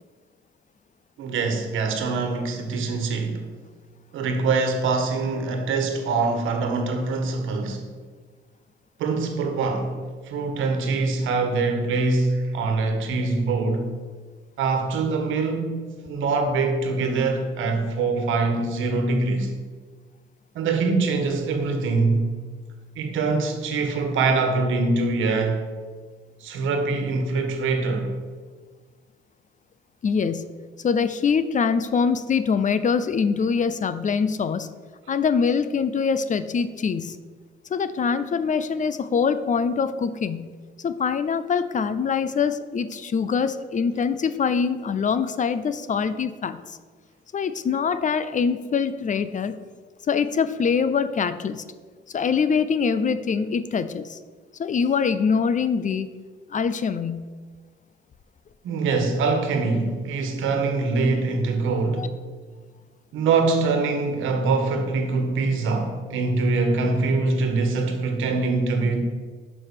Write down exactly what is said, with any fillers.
Yes, gastronomic citizenship requires passing a test on fundamental principles. Principle one: fruit and cheese have their place on a cheese board. After the meal, not bake together at four fifty degrees. And the heat changes everything. It turns cheerful pineapple into a syrupy infiltrator. Yes, so the heat transforms the tomatoes into a sublime sauce and the milk into a stretchy cheese. So the transformation is whole point of cooking. So pineapple caramelizes its sugars intensifying alongside the salty fats. So it's not an infiltrator, so it's a flavor catalyst. So elevating everything it touches. So you are ignoring the alchemy. Yes, alchemy is turning lead into gold, not turning a perfectly cooked pizza into a confused dessert pretending to be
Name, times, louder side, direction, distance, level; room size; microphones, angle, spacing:
voice 1, 1.2-3.4 4.1-7.9 9.0-9.9 10.2-13.9 14.6-19.5 20.5-22.3 22.9-25.7 26.4-28.1 58.6-62.1 63.1-69.0, right 3 dB, 85° right, 1.4 m, -24 dB
voice 2, 30.0-30.5 30.8-34.7 35.1-37.2 37.7-40.5 40.8-46.8 47.3-49.6 50.1-51.6 52.1-54.2 54.6-56.1 56.5-57.3 62.0-62.1, left 6 dB, 40° left, 0.5 m, -24 dB
7.1 x 5.5 x 6.7 m
cardioid pair, 90°, 20 cm